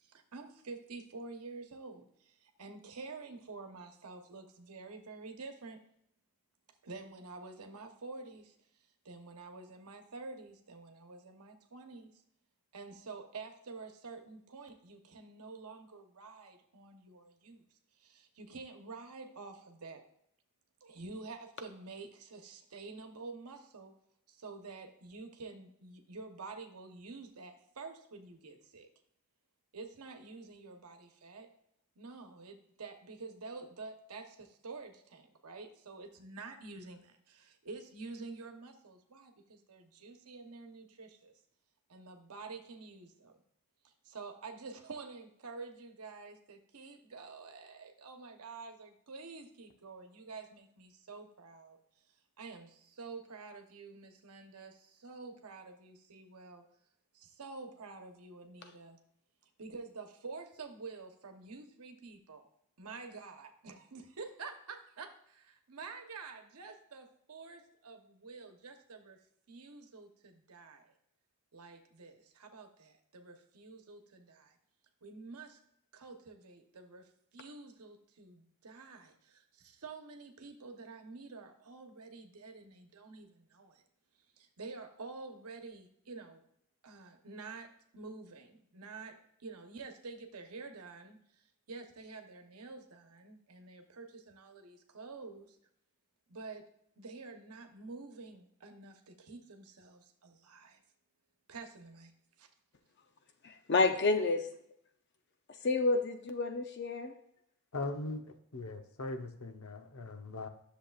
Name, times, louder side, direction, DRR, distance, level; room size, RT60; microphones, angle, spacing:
voice 1, 0.0-5.8 6.8-8.5 9.0-12.1 12.7-17.6 18.0-20.0 20.8-23.9 24.3-28.9 29.7-31.5 32.0-41.3 41.9-43.3 43.8-51.8 52.4-56.6 57.1-59.0 59.6-62.5 62.8-69.2 69.5-70.9 71.5-74.5 75.0-75.6 75.9-83.8 84.4-86.4 86.8-95.6 96.3-96.6 97.0-100.8 101.5-102.1 102.4-102.5, right 3 dB, 90° right, 5 dB, 1.0 m, -48 dB
voice 2, 103.4-104.5 105.6-107.1, left 3 dB, 50° left, 7 dB, 0.6 m, -29 dB
voice 3, 107.7-110.5, left 2 dB, 75° left, 7 dB, 0.9 m, -40 dB
10.5 x 6.8 x 2.4 m, 0.71 s
head